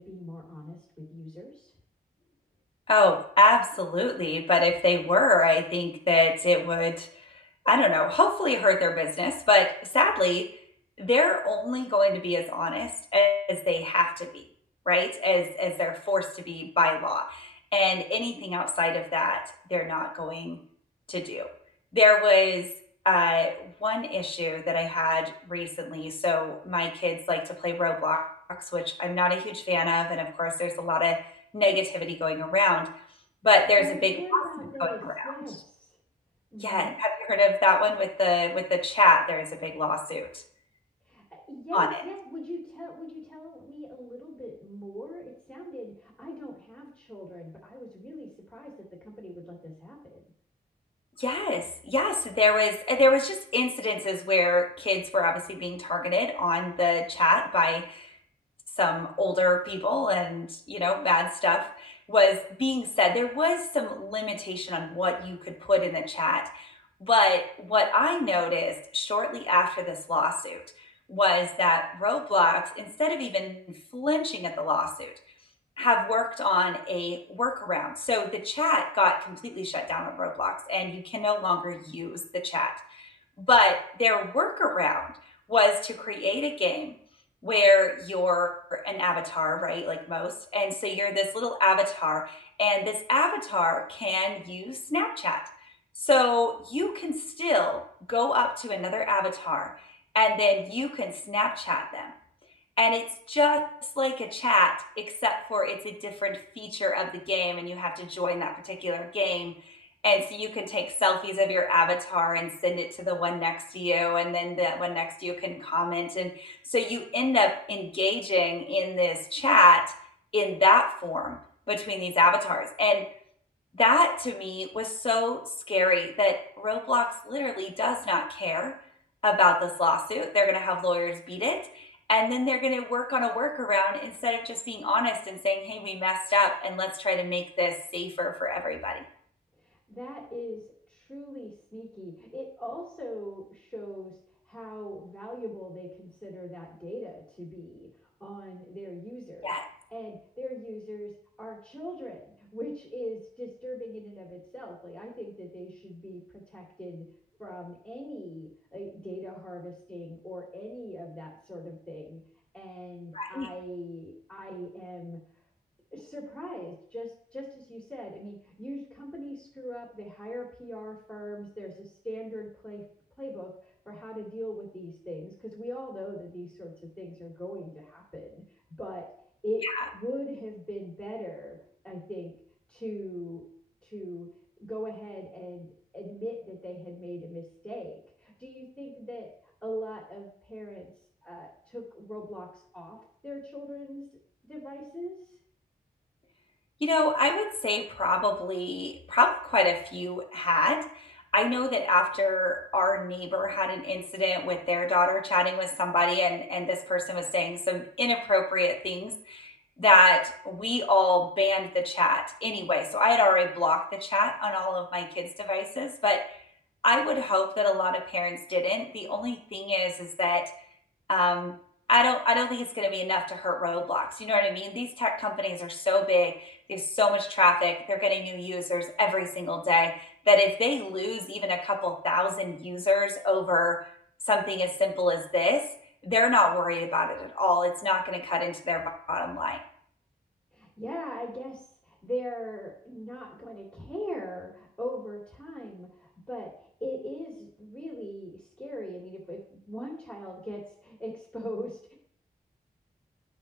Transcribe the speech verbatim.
Be more honest with users? Oh, absolutely. But if they were, I think that it would, I don't know, hopefully hurt their business. But sadly, they're only going to be as honest as they have to be, right? As as they're forced to be by law. And anything outside of that, they're not going to do. There was uh, one issue that I had recently. So my kids like to play Roblox, which I'm not a huge fan of, and of course, there's a lot of negativity going around. But there's a I big hear about lawsuit going those, around. yes. Yeah, have Mhm. you heard of that one with the with the chat? There is a big lawsuit Uh, on Yes, it. yes. Would you tell would you tell me a little bit more? It sounded I don't have children, but I was really surprised that the company would let this happen. Yes, yes, there was and there was just incidences where kids were obviously being targeted on the chat by some older people and, you know, bad stuff was being said. There was some limitation on what you could put in the chat. But what I noticed shortly after this lawsuit was that Roblox, instead of even flinching at the lawsuit, have worked on a workaround. So the chat got completely shut down on Roblox and you can no longer use the chat. But their workaround was to create a game where you're an avatar, right? Like most. And so you're this little avatar, and this avatar can use Snapchat. So you can still go up to another avatar and then you can Snapchat them. And it's just like a chat, except for it's a different feature of the game, and you have to join that particular game. And so you can take selfies of your avatar and send it to the one next to you, and then the one next to you can comment. And so you end up engaging in this chat in that form between these avatars. And that to me was so scary that Roblox literally does not care about this lawsuit. They're going to have lawyers beat it. And then they're going to work on a workaround instead of just being honest and saying, hey, we messed up and let's try to make this safer for everybody. That is truly sneaky. It also shows how valuable they consider that data to be on their users. Yes. And their users are children, which is disturbing in and of itself. Like, I think that they should be protected from any uh, data harvesting or any of that sort of thing. And Right. I, I am surprised, just just as you said. I mean, use companies screw up, they hire P R firms. There's a standard play playbook for how to deal with these things, because we all know that these sorts of things are going to happen. But it would have been better, I think, to to go ahead and admit that they had made a mistake. Do you think that a lot of parents uh, took Roblox off their children's devices? You know, I would say probably probably quite a few had. I know that after our neighbor had an incident with their daughter chatting with somebody, and and this person was saying some inappropriate things, that we all banned the chat anyway. So I had already blocked the chat on all of my kids' devices, but I would hope that a lot of parents didn't. The only thing is is that um, I don't I don't think it's going to be enough to hurt Roblox. You know what I mean? These tech companies are so big. They have so much traffic. They're getting new users every single day that if they lose even a couple thousand users over something as simple as this, they're not worried about it at all. It's not going to cut into their bottom line. Yeah, I guess they're not going to care over time, but it is really scary. I mean, if, if one child gets exposed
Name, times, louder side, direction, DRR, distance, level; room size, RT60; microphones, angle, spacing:
voice 1, 0.0-1.7 33.8-35.9 36.5-36.9 41.1-50.2 139.6-140.6 140.9-144.2 144.5-147.9 148.2-149.5 149.9-151.1 151.4-157.1 157.4-162.2 162.5-165.2 165.9-172.8 173.2-178.4 178.8-179.1 179.4-179.6 179.9-181.6 181.8-182.3 182.7-183.4 183.8-184.3 184.6-185.7 185.9-189.3 189.6-190.9 191.2-192.5 192.7-193.0 193.2-194.0 194.5-195.2 240.5-251.9, equal, 5° left, -3 dB, 2.6 m, -40 dB
voice 2, 2.9-7.1 7.7-10.4 11.0-14.4 14.9-19.4 19.7-20.6 21.1-21.5 21.9-22.7 23.0-28.3 28.7-31.2 31.5-32.9 33.4-34.4 34.8-35.3 36.6-40.3 41.7-42.0 51.2-58.1 58.8-66.7 67.1-70.6 71.1-73.6 73.9-75.1 75.8-83.1 83.5-85.1 85.5-86.9 87.4-95.4 96.1-97.8 98.1-99.7 100.1-102.1 102.8-103.6 104.0-109.8 110.0-119.8 120.3-121.4 121.7-123.0 123.8-125.4 125.7-128.7 129.2-139.0 149.4-149.6 163.1-163.5 179.6-179.8 196.8-209.5 209.8-216.2 216.8-220.4 221.1-221.5 221.9-233.8 234.3-235.6 236.0-239.6, left 2 dB, 35° left, 5 dB, 1.1 m, -25 dB
11.0 x 6.1 x 3.4 m, 0.62 s
wide cardioid pair, 85°, 16 cm